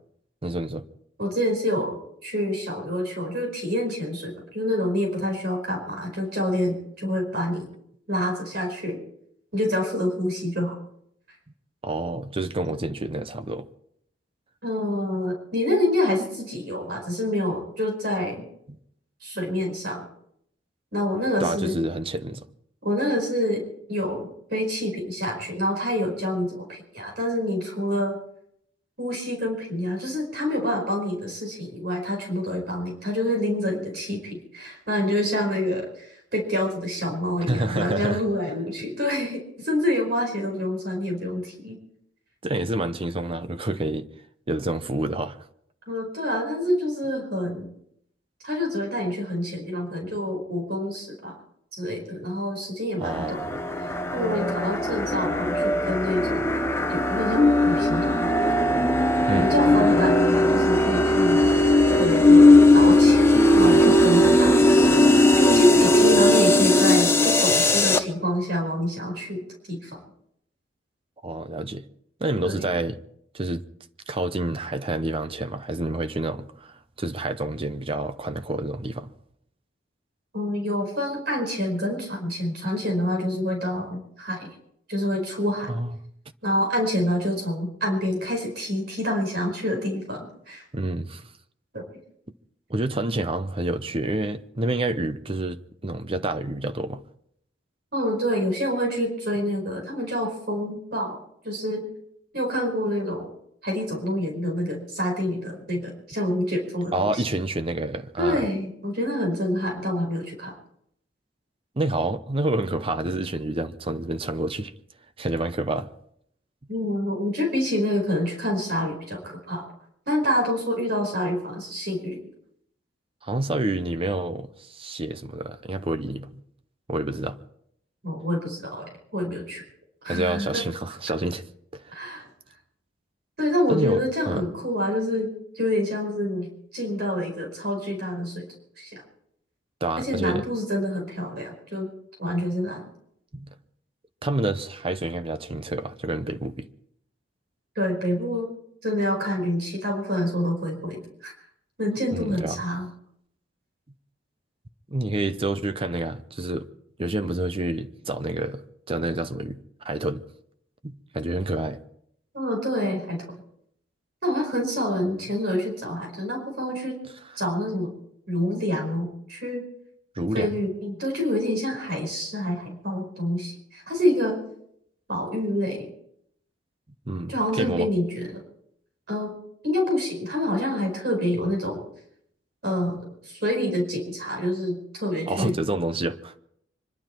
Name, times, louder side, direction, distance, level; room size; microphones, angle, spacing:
voice 1, 0.4-0.8 11.8-13.7 21.4-22.5 37.4-38.2 42.4-44.1 44.5-45.4 53.0-53.6 59.3-59.5 71.2-71.9 72.2-73.0 73.3-73.6 74.1-79.1 85.7-86.0 90.7-91.3 92.7-97.0 106.9-108.5 111.8-114.7 115.2-115.9 123.2-126.4 126.9-127.4 130.1-131.4 131.7-132.0 133.7-134.4 139.8-140.5 143.3-143.5 144.2-146.7 152.1-152.6 154.9-156.7 157.0-158.6 158.9-159.6 159.8-160.2 160.8-161.8 170.2-170.5 177.1-177.9 185.3-186.3, right 2 dB, 30° right, 0.7 m, -28 dB
voice 2, 1.2-7.7 8.1-9.0 9.5-10.7 14.6-18.4 19.2-20.1 20.9-21.7 22.8-23.6 23.9-28.2 29.0-41.8 45.9-47.7 48.4-51.4 51.7-53.4 54.1-56.5 56.9-58.5 59.3-61.5 62.0-63.2 63.5-64.6 65.4-69.4 69.7-70.0 72.4-72.7 80.3-84.5 84.9-85.7 86.4-90.6 91.7-91.8 97.9-101.2 101.4-101.9 102.3-103.3 103.6-107.2 108.2-110.5 116.7-119.6 120.1-122.2 128.0-129.6 130.0-130.6 131.9-132.3 133.4-138.4 138.8-139.0 140.0-141.9 142.2-142.9 147.7-148.5 148.8-151.3 151.8-152.8 162.3-163.4 164.2-167.0 167.4-167.9 168.3-169.6 170.3-174.4 175.1-175.9 177.3-178.4 179.1-179.3 179.6-181.8 182.6-185.5, left 1 dB, 55° right, 4.8 m, -27 dB
sound 1, 53.1-68.0, left 1 dB, 15° left, 0.9 m, -18 dB
25.5 x 11.5 x 4.5 m
head